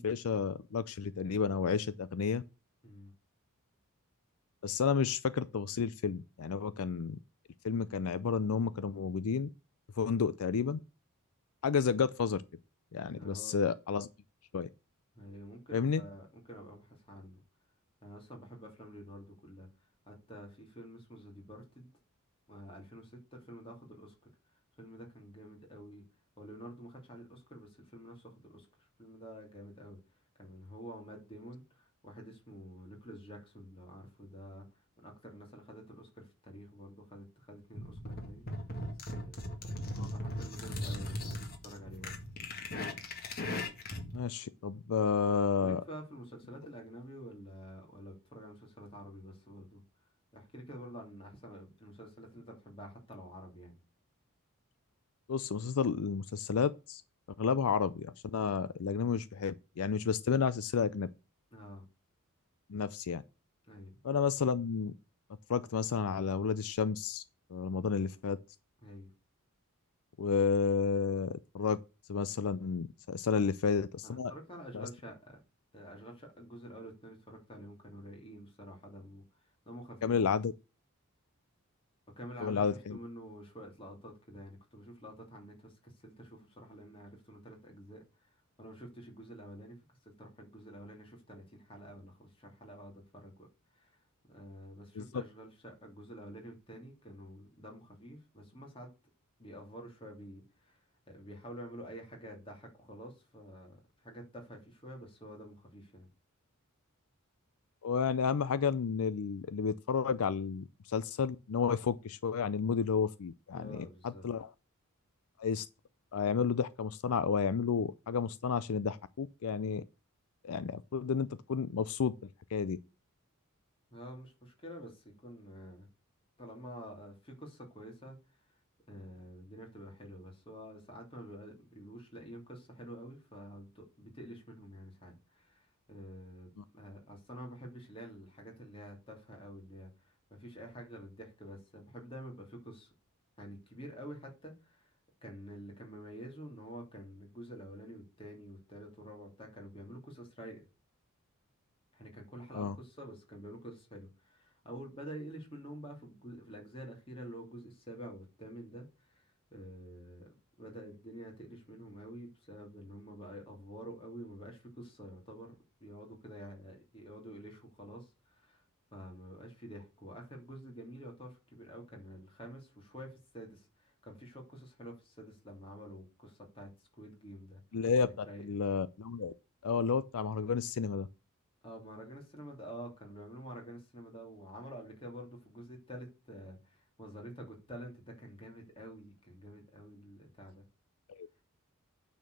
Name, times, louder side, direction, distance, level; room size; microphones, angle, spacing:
voice 1, 0.0-2.4 4.6-7.2 7.6-9.5 10.0-10.8 11.6-12.4 12.9-14.1 14.5-14.7 15.7-16.0 39.9-40.1 44.1-45.8 55.3-57.0 57.4-61.1 62.7-63.2 64.0-64.9 65.5-67.2 67.5-68.4 70.2-71.8 72.1-74.3 74.7-74.9 80.0-80.5 82.4-83.0 95.0-95.1 107.8-114.5 115.4-115.7 116.1-119.8 120.4-122.1 122.5-122.8 136.6-136.7 152.5-152.8 177.7-179.3 179.6-181.1 191.2-191.3, left 6 dB, 75° left, 0.5 m, -31 dB
voice 2, 13.1-13.6 15.1-17.4 18.0-19.7 20.1-21.9 22.5-24.3 24.8-26.0 26.4-30.0 30.4-34.7 35.0-38.5 39.1-39.8 40.1-42.2 45.6-49.8 50.3-53.8 61.5-61.9 63.7-64.0 68.8-69.1 73.3-73.4 74.0-75.4 75.7-79.3 79.7-80.4 82.1-82.6 82.9-88.0 88.6-93.5 93.7-93.9 94.3-98.9 99.4-100.8 101.1-106.1 113.5-114.2 123.9-125.9 126.4-128.2 128.9-142.9 143.4-144.9 145.2-150.6 151.9-159.2 159.5-168.6 168.9-177.6 178.0-178.4 181.6-190.7, equal, 25° left, 2.9 m, -49 dB
sound 1, 37.7-44.2, left 1 dB, 45° left, 1.9 m, -38 dB
9.2 x 4.3 x 6.8 m
head